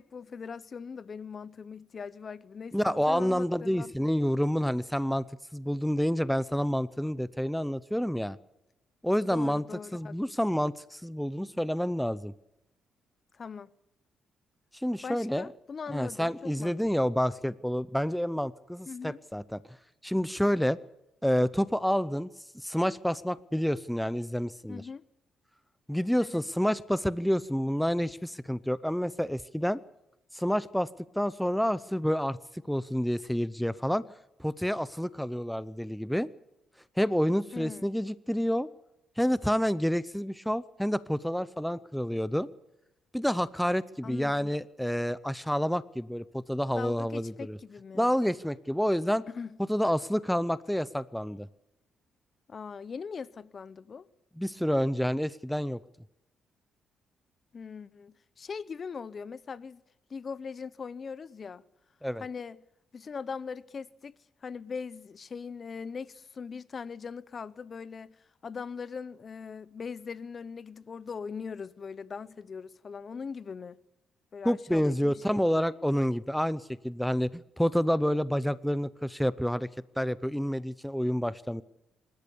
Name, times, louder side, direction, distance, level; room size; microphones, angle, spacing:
voice 1, 0.0-3.9 9.2-10.3 13.3-13.7 15.0-17.2 18.9-19.2 24.7-25.0 26.2-26.4 37.5-37.9 44.0-44.5 46.8-48.1 49.3-49.6 52.5-54.1 57.5-59.8 60.1-61.6 62.2-62.6 62.9-64.1 64.4-73.8 74.3-75.6, left 5 dB, 40° left, 1.0 m, -41 dB
voice 2, 2.7-5.2 5.5-8.4 9.0-9.6 9.9-12.3 14.7-15.5 15.9-19.6 20.0-20.8 21.2-24.8 25.9-29.8 30.3-30.9 31.2-32.4 32.7-34.0 34.4-36.3 37.0-38.7 39.2-42.5 43.1-47.6 47.9-49.2 49.7-51.5 54.4-55.8 62.0-62.2 74.4-79.7 80.0-81.6, equal, ahead, 0.7 m, -28 dB
26.0 x 14.0 x 8.5 m
cardioid pair, 90°, 0 cm